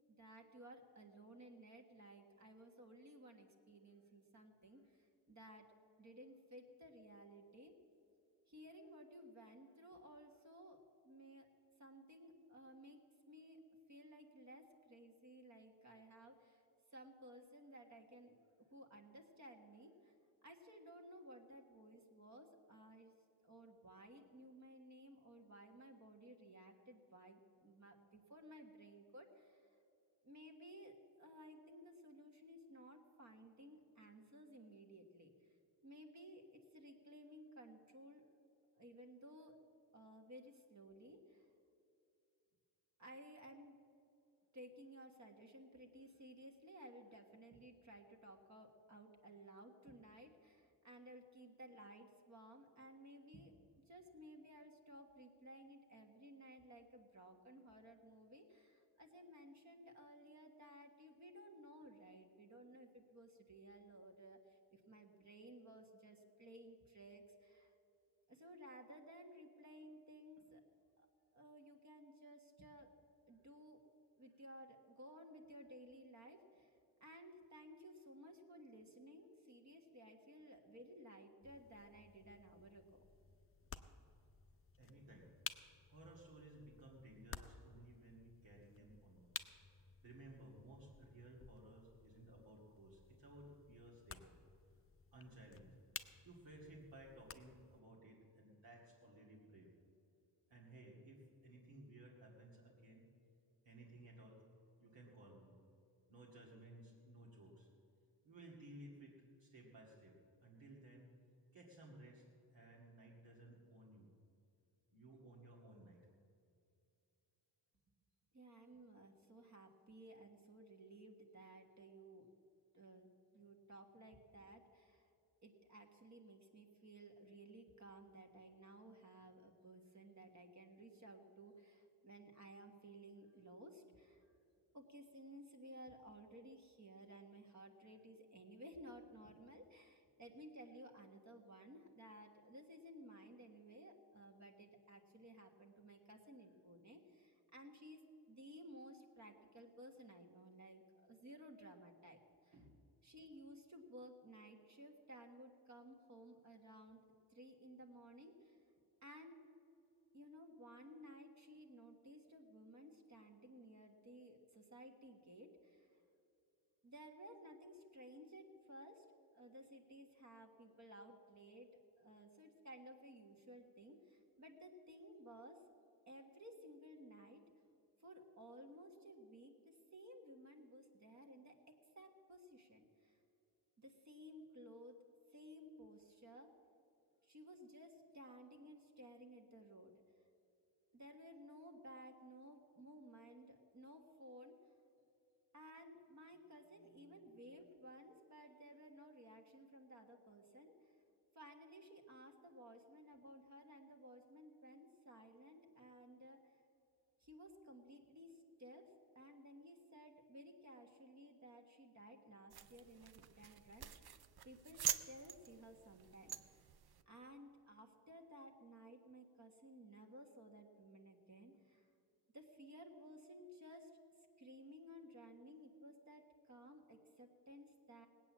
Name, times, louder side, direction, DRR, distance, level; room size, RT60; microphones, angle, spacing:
voice 1, 0.1-5.7 6.0-7.7 8.5-11.5 11.8-13.0 13.3-13.6 13.9-16.6 16.9-18.3 18.7-20.1 20.4-23.1 23.4-29.7 30.2-35.3 35.8-38.2 38.8-39.5 39.9-41.4 43.0-43.7 44.5-53.5 53.9-67.7 68.3-70.6 71.0-72.9 73.3-73.8 74.2-76.7 77.0-83.0 118.3-122.3 122.7-125.1 125.4-134.3 134.7-148.0 148.3-152.5 153.0-158.6 159.0-159.4 160.1-166.0 166.8-169.0 169.3-175.6 176.1-177.4 178.0-183.2 183.8-185.0 185.3-186.5 187.2-189.9 190.9-194.6 195.5-201.0 201.3-206.6 207.2-214.1 214.4-216.7 217.1-221.9 222.3-223.9 224.4-228.1, equal, 40° right, 4 dB, 1.4 m, -58 dB
sound 1, 81.4-97.8, left 6 dB, 30° left, 0.5 m, -56 dB
voice 2, 84.8-85.3 85.9-89.4 90.0-94.3 95.1-95.8 96.2-99.7 100.5-103.0 103.6-104.4 104.8-105.5 106.1-107.7 108.2-111.1 111.5-114.1 114.9-116.0 152.5-152.7 196.6-197.5, right 1 dB, 90° right, -4 dB, 2.3 m, -59 dB
sound 2, 212.5-217.0, right 10 dB, 60° right, 0.6 m, -46 dB
19.0 x 8.8 x 7.3 m, 2.6 s
wide cardioid pair, 150°, 43 cm